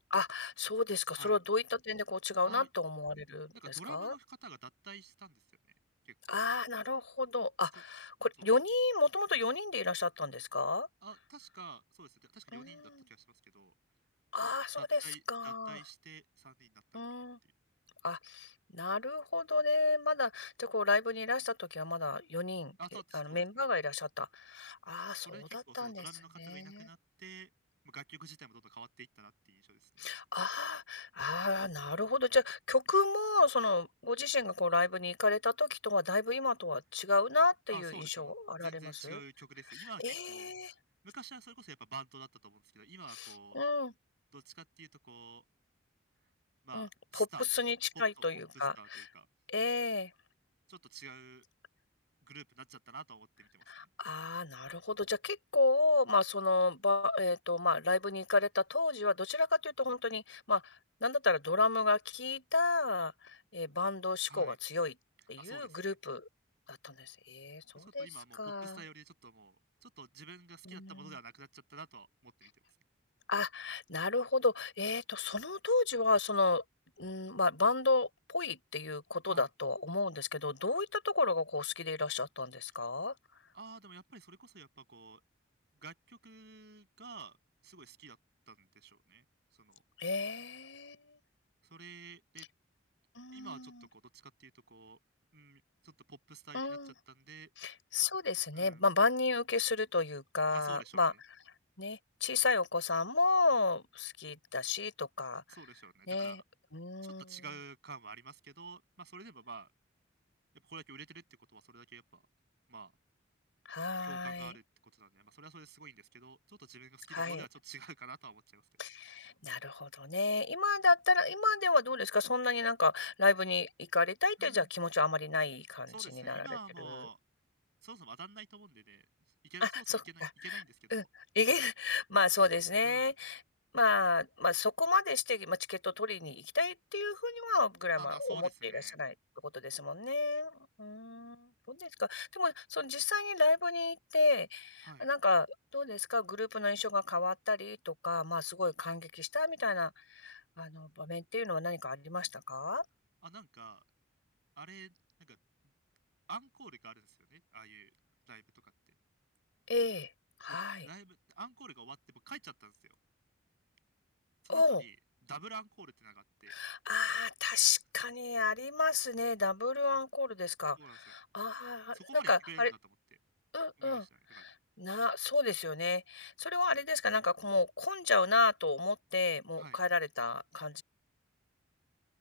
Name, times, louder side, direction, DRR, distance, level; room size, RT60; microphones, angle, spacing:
voice 1, 0.1-4.1 6.3-10.9 12.5-13.1 14.3-15.8 16.9-17.4 18.0-22.8 23.1-26.0 26.4-26.9 30.0-39.2 39.7-40.7 43.2-43.3 43.5-43.9 46.7-46.9 47.1-49.1 49.5-50.1 53.7-65.0 65.3-66.3 66.7-68.1 68.3-68.8 70.7-71.1 73.3-76.6 77.0-83.1 90.0-91.2 93.2-93.9 96.5-96.9 97.6-101.1 101.8-105.4 106.1-106.4 106.7-107.4 113.7-114.5 117.1-117.4 118.8-126.5 126.8-127.1 129.6-130.6 130.9-133.4 133.7-139.1 139.4-145.5 145.7-152.9 159.7-160.1 160.4-160.9 164.5-164.8 166.5-172.7 173.5-174.1 174.3-180.8, left 3 dB, 85° left, 5.3 m, -32 dB
voice 2, 3.5-5.3 6.0-6.1 11.0-13.2 13.5-13.7 14.4-14.5 14.8-17.0 22.8-23.4 25.2-27.5 27.8-29.9 37.7-38.3 38.6-40.6 41.0-43.6 44.3-45.4 46.6-47.5 48.2-48.3 48.5-49.3 50.7-51.4 52.3-53.9 64.3-64.6 65.4-65.9 67.8-72.5 79.2-79.5 83.5-85.2 85.8-87.4 87.6-88.2 88.5-89.2 89.6-89.8 91.7-92.5 93.3-95.0 95.3-96.6 97.3-97.5 98.5-98.8 100.5-101.2 105.5-106.4 107.0-109.7 110.6-111.2 111.5-112.2 112.7-112.9 114.0-114.6 114.9-118.6 124.4-124.7 125.9-127.2 127.8-129.1 129.5-131.1 132.8-133.1 138.0-139.0 144.8-145.1 153.2-153.8 154.6-154.9 155.3-155.4 156.3-157.9 158.3-158.7 160.5-160.6 160.8-162.0 162.3-163.0 164.4-165.0 165.3-166.5 170.8-171.1 171.9-172.8 173.8-174.0 174.3-174.4 179.6-179.8, right 4 dB, 60° right, 7.7 m, -50 dB
open air
head